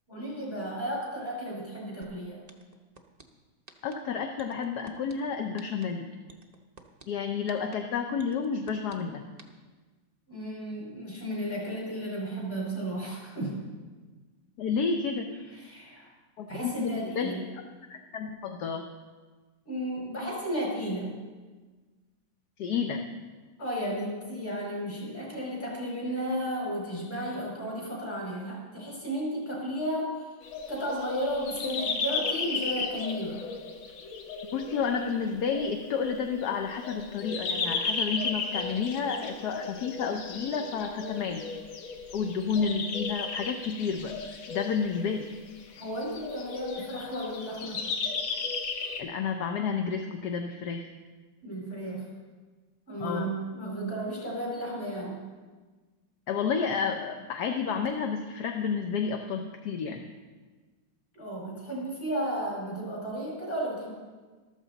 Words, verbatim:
قولي لي بقى ايه اكتر اكله بتحبي تاكليها؟ اكتر اكله بحب اكلها البشاميل. يعني لو اكلتها كل يوم مش بشبع منها. مم، مش من الاكلات اللي انا بحبها بصراحه. ليه كده؟ طب انت بحس انها بالنسبه لك تقيله. اكله مفضله؟ مم، بحس انها تقيله. تقيله. اه يعني ت- يعني مش الاكله اللي تاكلي منها وتشبعي او تقعدي فتره عليها، لا تحسي ان انت بتاكليها قطع صغيره وبس كده، انت شبعتي مش قادره تكملي بقى. بصي، هو انا بالنسبه لي التقل ده بيبقى على حسب الطريقه، يعني على حسب انت ما بتعمليها سواء خفيفه او تقيله ف... فتمام. والدهون اللي فيها وحاجات كتير بقى. ده بالنسبه لي. هو انت بتعمليها بالفراخ ولا باللحمه؟ انا بعملها نجريسكو كده بالفراخ. بالفراخ. ما اه. ما بتجربيش تعمليها باللحمه يعني؟ والله آه، عادي بعملها، بس الفراخ بالنسبه لي افضل كتير يعني. اه بتحبي فيها بتبقى طريه كده ولا بتحبي؟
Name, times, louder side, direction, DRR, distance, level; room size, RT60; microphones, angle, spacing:
voice 1, 0.1-2.4 10.3-13.6 15.5-16.1 16.5-17.4 19.6-21.1 23.6-30.3 30.7-33.4 45.8-47.9 51.4-52.1 52.9-55.2 61.1-63.9, equal, 30° left, -4 dB, 4.9 m, -33 dB
sound 1, 2.0-2.1 2.5-3.2 3.7-3.9 4.4-5.1 5.6-5.8 6.3-7.0 7.5-7.7 8.2-9.0 9.4-9.5, right 4 dB, 70° right, 0.3 m, -50 dB
voice 2, 3.8-6.1 7.1-9.3 14.6-15.3 16.4-17.3 17.9-18.8 22.6-23.0 34.5-41.5 42.1-44.1 44.5-45.2 49.0-50.9 53.0-53.3 56.3-60.0, left 6 dB, 65° left, 4 dB, 1.2 m, -30 dB
sound 2, 30.4-49.0, left 4 dB, 85° left, 1.9 m, -35 dB
14.0 x 13.0 x 4.0 m, 1.4 s
omnidirectional pair, 2.1 m